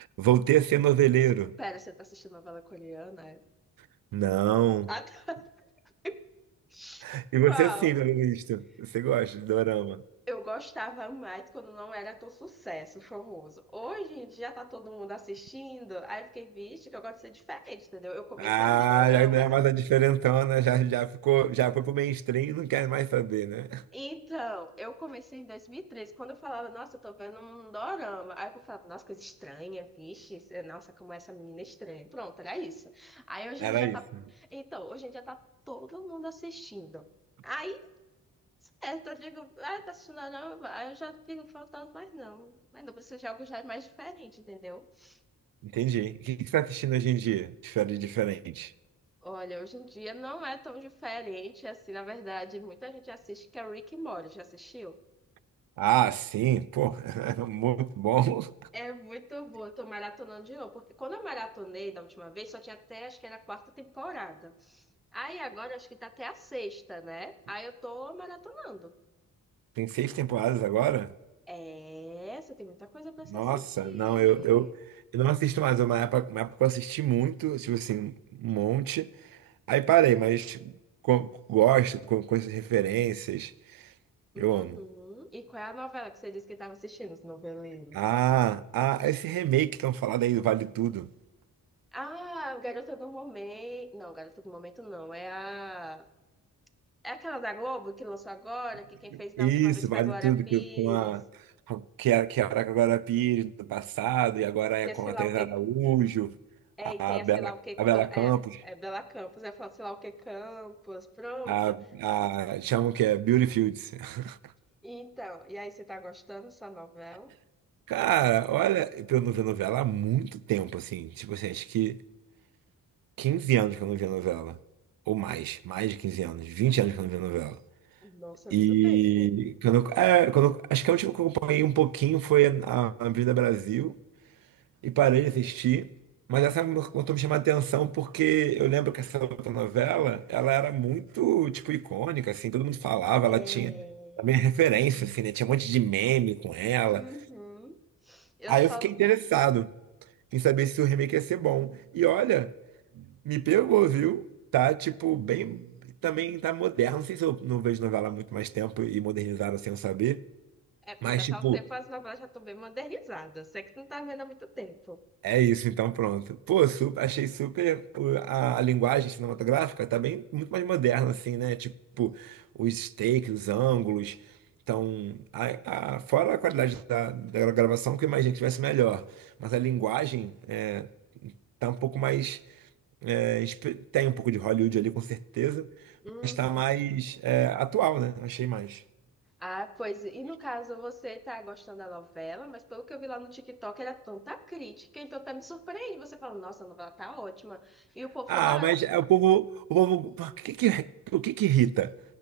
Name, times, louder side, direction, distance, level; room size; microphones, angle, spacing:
voice 1, 0.2-1.5 4.1-4.9 7.0-10.0 18.4-23.8 33.6-34.0 45.6-48.7 55.8-58.5 69.8-71.1 73.3-74.7 75.1-78.1 78.4-79.1 79.7-80.7 81.0-83.8 84.4-84.8 87.9-91.1 99.4-101.2 101.7-106.3 106.8-107.5 107.8-108.6 111.5-114.4 117.9-122.0 123.2-124.6 125.1-127.6 128.5-134.0 134.8-135.9 136.3-143.7 144.2-147.1 148.5-149.7 150.3-152.5 153.0-154.3 154.5-155.7 156.0-160.2 161.0-161.6 165.2-174.2 174.7-180.9 181.2-181.3 181.6-182.4 183.0-185.7 186.2-188.8 198.3-201.9, right 13 dB, 75° right, 0.5 m, -26 dB
voice 2, 1.6-3.4 4.9-5.5 6.0-6.2 6.7-7.1 7.5-7.9 10.3-19.5 23.9-34.0 34.3-35.4 35.7-37.1 37.4-37.9 38.8-45.2 49.2-55.0 58.7-64.8 65.1-68.9 71.5-74.7 84.3-88.0 91.9-96.1 97.0-101.2 104.8-105.5 106.8-108.3 108.6-111.8 114.8-117.3 125.2-125.5 128.0-129.3 143.3-144.4 146.8-147.8 148.0-148.9 160.8-165.0 186.0-186.7 189.4-198.9, right 1 dB, ahead, 0.9 m, -41 dB
16.5 x 8.9 x 5.2 m
wide cardioid pair, 125°, 35 cm